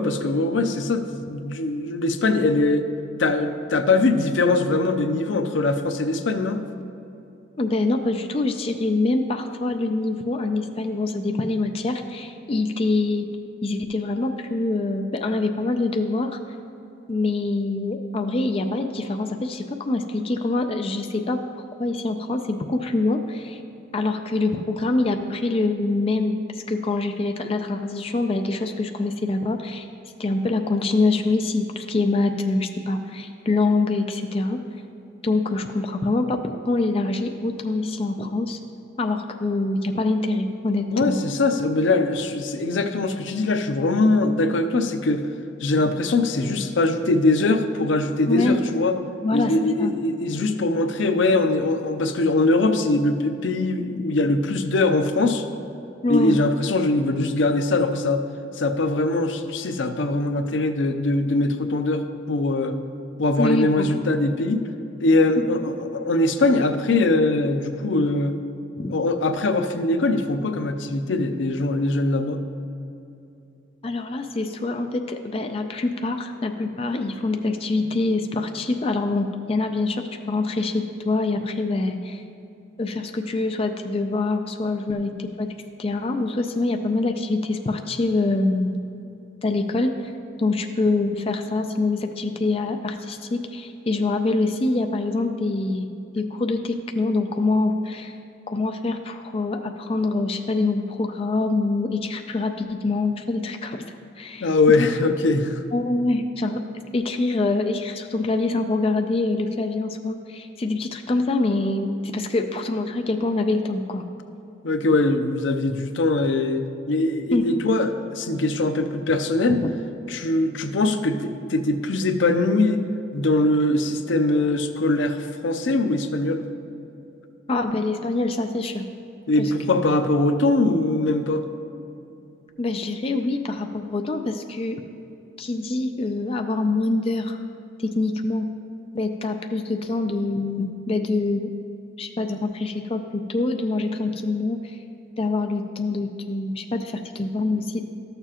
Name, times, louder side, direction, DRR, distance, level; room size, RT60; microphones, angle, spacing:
voice 1, 0.0-2.9 3.2-6.7 40.9-45.3 45.6-48.9 49.3-55.4 56.1-58.2 58.6-62.0 62.3-62.8 63.2-64.7 65.0-68.4 68.9-72.4 104.4-105.6 114.6-119.6 120.1-122.8 123.1-126.5 129.3-131.4, left 2 dB, 85° left, 8 dB, 0.6 m, -22 dB
voice 2, 7.6-13.3 13.6-16.4 17.1-23.6 23.9-26.4 26.7-29.9 30.2-34.6 35.2-38.6 39.0-41.2 48.3-48.6 49.2-49.5 49.8-49.9 56.0-56.4 63.4-64.1 65.4-65.7 68.8-69.0 73.8-82.2 82.8-85.5 85.8-88.8 89.4-90.1 90.4-95.9 96.1-98.1 98.5-103.8 104.2-104.5 105.7-106.6 106.9-114.0 117.3-117.6 119.5-119.7 127.5-128.9 129.4-129.5 132.6-134.8 135.4-137.4 138.0-138.5 138.9-141.5 142.0-144.8 145.2-147.8, left 2 dB, 30° left, 5 dB, 0.4 m, -25 dB
13.0 x 6.8 x 2.9 m, 2.8 s
head